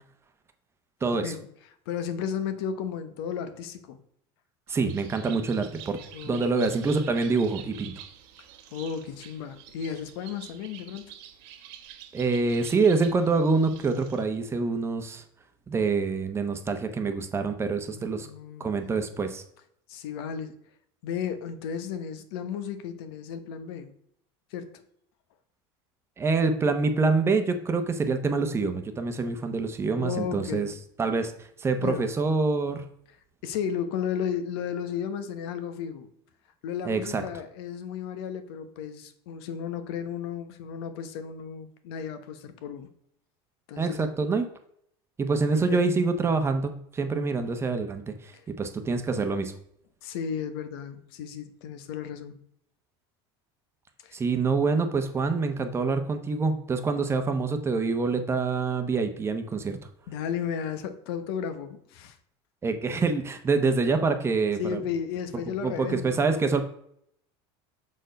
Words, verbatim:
todo Ok, eso. pero siempre se has metido como en todo lo artístico. Sí, me encanta mucho el arte, por donde lo veas. Incluso también dibujo y pinto. Oh, qué chimba. ¿Y haces poemas también, de pronto? Eh, sí, de vez en cuando hago uno que otro por ahí, hice unos de, de nostalgia que me gustaron, pero esos te los Mm, comento después. sí, vale. Ve, entonces tenés la música y tenés el plan B, ¿cierto? El plan, mi plan B yo creo que sería el tema de los idiomas. Yo también soy muy fan de los idiomas, Ok. entonces tal vez ser Bueno, profesor. sí, lo- con lo de, lo, lo de los idiomas tenés algo fijo. Lo de la Exacto. música es muy variable, pero pues uno- si uno no cree en uno, si uno no apuesta en uno, nadie va a apostar por uno. Entonces, Exacto, ¿no? Y y pues en eso yo ahí sigo trabajando, siempre mirando hacia adelante. Y pues tú tienes que hacer lo mismo. sí, es verdad. Sí, sí, tenés toda la razón. Sí, no, bueno, pues Juan, me encantó hablar contigo. Entonces cuando sea famoso te doy boleta V I P a mi concierto. Dale, me das tu autógrafo. Eh, que el- de- desde ya para que, Sí, para, y después yo por- lo por- porque después revendo. sabes que eso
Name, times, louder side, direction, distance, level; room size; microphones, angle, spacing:
voice 1, 1.0-1.3 4.7-6.0 6.2-7.9 12.1-15.2 15.7-18.3 18.6-19.4 26.2-30.7 31.0-31.3 31.6-32.8 36.9-37.2 43.8-44.5 45.2-49.5 54.1-59.8 62.6-64.8 65.6-66.6, right 4 dB, 20° right, 0.8 m, -26 dB
voice 2, 1.9-4.0 6.1-6.5 8.7-11.1 17.9-19.0 19.9-20.6 21.0-23.9 24.5-24.8 30.0-30.7 31.8-32.1 33.4-36.1 36.6-42.9 43.7-44.1 45.6-45.8 48.3-48.4 50.0-52.4 54.0-54.1 60.1-62.2 64.6-66.2, left 8 dB, 80° left, 1.0 m, -34 dB
Bird, 4.7-14.4, right 10 dB, 70° right, 1.1 m, -47 dB
6.4 x 4.5 x 5.2 m
supercardioid pair, 130°, 13 cm